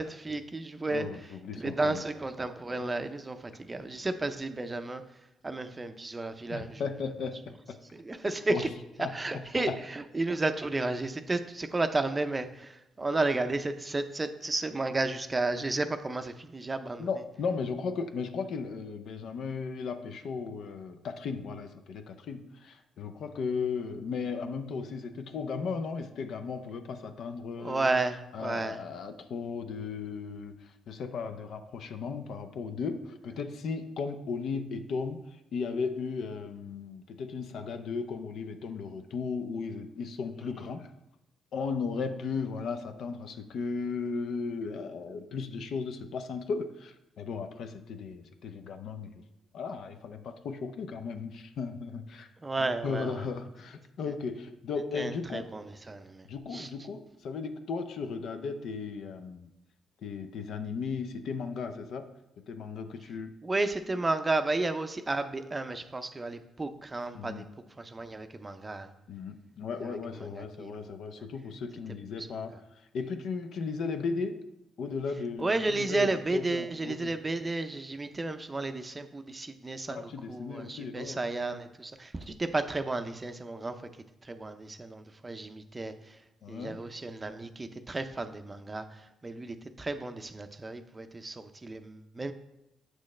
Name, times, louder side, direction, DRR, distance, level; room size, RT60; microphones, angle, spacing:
voice 1, 0.0-1.1 1.6-5.0 5.4-6.8 7.9-8.7 9.0-17.1 27.6-28.8 52.4-53.2 54.9-56.3 56.5-56.7 63.4-67.4 67.8-68.9 69.8-70.8 72.2-72.3 75.4-83.8 84.2-86.2 86.5-92.3, right 2 dB, 20° right, 9 dB, 0.5 m, -32 dB
voice 2, 0.9-2.0 2.7-2.9 6.5-7.8 8.5-8.7 9.0-9.8 17.0-27.9 28.3-40.9 41.5-49.2 49.5-52.3 52.6-55.5 56.2-59.5 60.0-62.1 62.5-63.3 67.1-67.4 69.1-74.4 74.8-77.1 79.9-81.2 86.4-86.8, left 5 dB, 70° left, 8 dB, 0.6 m, -36 dB
7.9 x 6.3 x 3.2 m, 0.87 s
cardioid pair, 90°, 0 cm